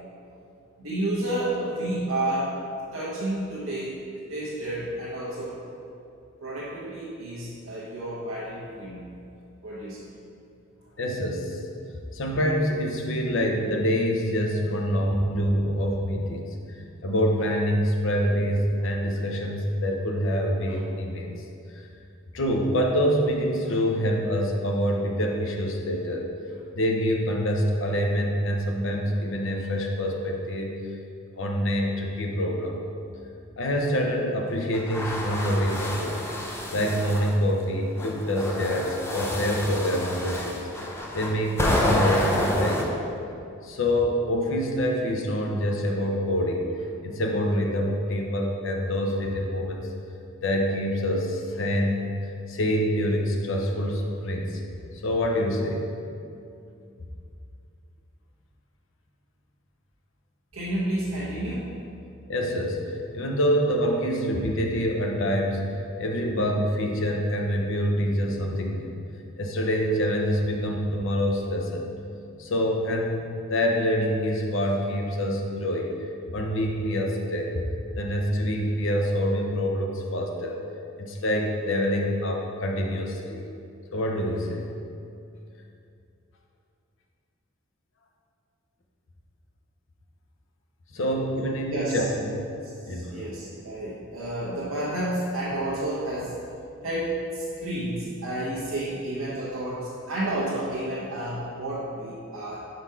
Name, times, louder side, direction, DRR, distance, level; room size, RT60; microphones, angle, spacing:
voice 1, 0.8-2.6 2.9-5.9 6.4-9.1 9.6-10.1 60.5-61.7 91.7-92.1 92.6-96.3 96.8-102.7, right 1 dB, 75° right, -7 dB, 0.9 m, -31 dB
voice 2, 11.0-11.7 12.1-16.6 17.0-21.3 21.7-21.9 22.3-26.3 26.7-30.9 31.4-32.7 33.6-36.2 36.7-40.6 41.1-43.0 43.6-49.9 50.4-52.0 52.5-54.6 55.0-55.8 62.3-68.9 69.4-71.8 72.4-75.9 76.3-77.5 78.0-80.6 81.0-83.5 83.9-84.6 90.9-92.6 92.9-93.2, equal, 65° left, 1 dB, 0.7 m, -26 dB
sound 1, 34.7-37.3 38.0-42.8, left 1 dB, 10° left, 0.5 m, -28 dB
4.7 x 4.0 x 5.6 m, 2.5 s
head